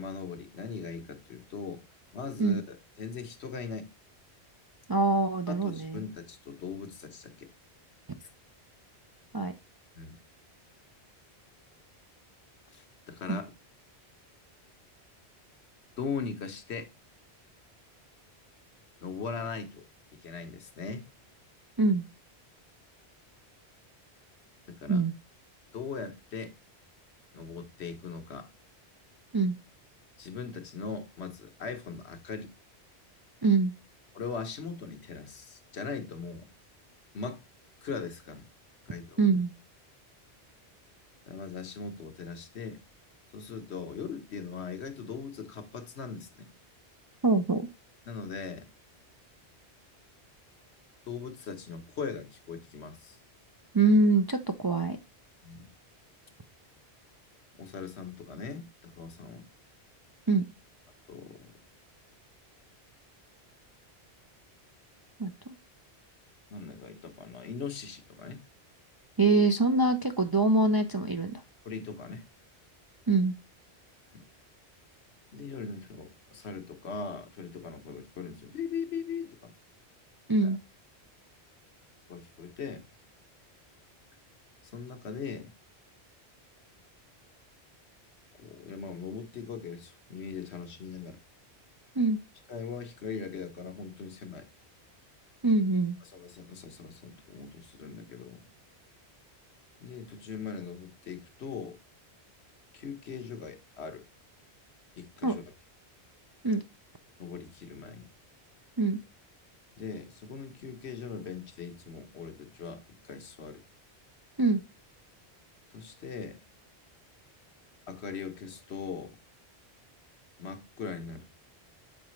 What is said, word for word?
山登り、何がいいかっていうと、まうん。ず全然人がいない。ああ、だあと自ろうね。分たちと動物たちだけ。はい。うん、だかうん。ら、どうにかして登らないといけないんですね。うん。だから、うん。どうやって登っていくのか、うん。自分たちのまず iPhone の明かり、うん。これを足元に照らす。じゃないともう真っ暗ですから、北海道。うん。まず足元を照らして、そうすると夜っていうのは意外と動物が活発なんですね。ほうほう。なので、動物たちの声が聞こえてきます。うん。ちょっと怖い。お猿さんとかね、高尾さんは。うん。あと、あと。何がいたかな、イノシシとかね、えー、そんな結構獰猛なやつもいるんだ。鳥とかね。うん。で、夜の人が猿とか鳥とかの声が聞こえるんですよ。ビビビビとか、うん。声が聞こえて、その中で、こう山を登っていくわけですよ。耳で楽しみながら。うん。視界は光だけだから本当に狭い。うん。うん。サラサラサラサラサラと音するんだけど、で、途中まで登っていくと、休憩所がある。一箇所だけ。うん。登りきる前に。うん。で、そこの休憩所のベンチでいつも俺たちは一回座る。うん。そして、明かりを消すと真っ暗になる。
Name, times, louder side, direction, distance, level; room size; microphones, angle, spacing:
voice 1, 0.0-1.8 2.1-3.9 5.5-7.5 9.9-10.2 12.7-13.6 16.0-16.9 19.0-19.8 20.2-21.1 24.7-25.0 25.7-26.5 27.3-28.5 30.2-32.5 34.1-36.5 37.1-37.4 37.8-38.5 38.9-39.4 41.3-42.8 43.3-46.5 48.1-48.7 51.1-53.2 55.4-55.7 57.6-59.5 61.1-61.5 66.5-68.5 71.6-72.2 74.1-74.2 75.3-79.5 80.4-80.6 82.1-82.8 84.7-85.5 88.4-91.2 92.5-94.5 96.0-98.5 99.8-101.8 102.7-104.1 105.0-105.4 107.2-108.1 109.8-113.6 115.7-116.4 117.9-119.2 120.4-121.3, left 5 dB, 75° left, 1.3 m, -40 dB
voice 2, 4.9-6.0 9.3-9.5 13.3-13.4 21.8-22.0 24.9-25.1 29.3-29.5 33.4-33.7 39.2-39.5 47.2-47.7 53.7-55.0 60.3-60.5 65.2-65.5 69.2-71.4 73.1-73.3 80.3-80.6 92.0-92.2 95.4-96.0 105.2-105.3 106.4-106.6 108.8-109.0 114.4-114.6, right 3 dB, 30° right, 0.4 m, -24 dB
7.2 x 4.8 x 3.1 m
omnidirectional pair, 1.1 m